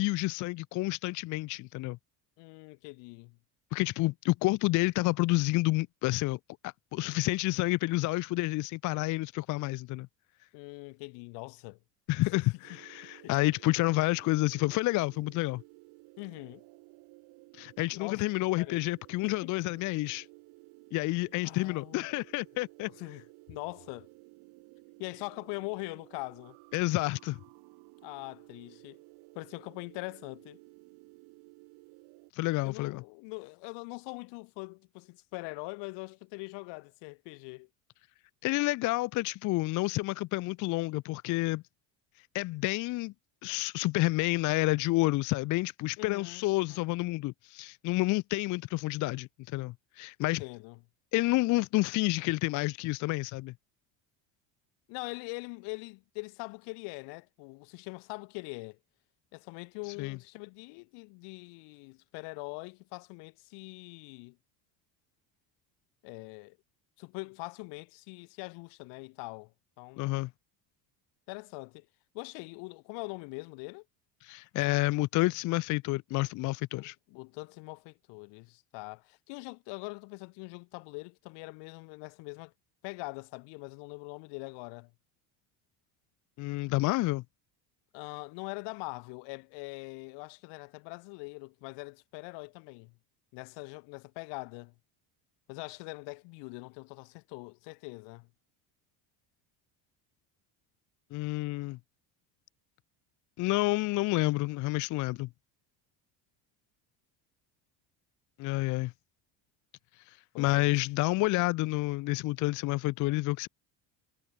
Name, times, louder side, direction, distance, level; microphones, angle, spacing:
voice 1, 0.0-2.0 3.7-10.1 12.1-15.6 17.5-20.3 20.9-22.9 26.7-27.4 32.3-33.0 38.4-41.6 42.3-43.1 43.4-50.4 51.1-53.5 60.0-60.2 70.0-70.3 74.2-76.9 86.4-87.2 101.1-101.8 103.4-105.3 108.4-108.9 110.1-113.5, left 20 dB, 45° left, 0.5 m, -29 dB
voice 2, 2.4-3.4 10.5-11.8 12.7-13.3 16.2-16.6 17.9-18.2 18.6-18.8 19.2-19.5 21.4-22.0 22.9-23.2 23.5-24.1 25.0-26.6 28.0-29.0 29.3-30.6 32.6-37.7 46.0-46.9 50.2-50.8 54.9-58.8 59.3-64.4 66.0-66.6 67.0-70.3 71.3-71.9 72.1-73.8 76.8-82.5 82.8-84.9 87.9-92.9 93.3-94.7 95.5-98.3 110.3-110.7, left 30 dB, 80° left, 2.4 m, -43 dB
sound 1, 12.6-32.3, right 29 dB, 75° right, 1.2 m, -55 dB
cardioid pair, 155°, 42 cm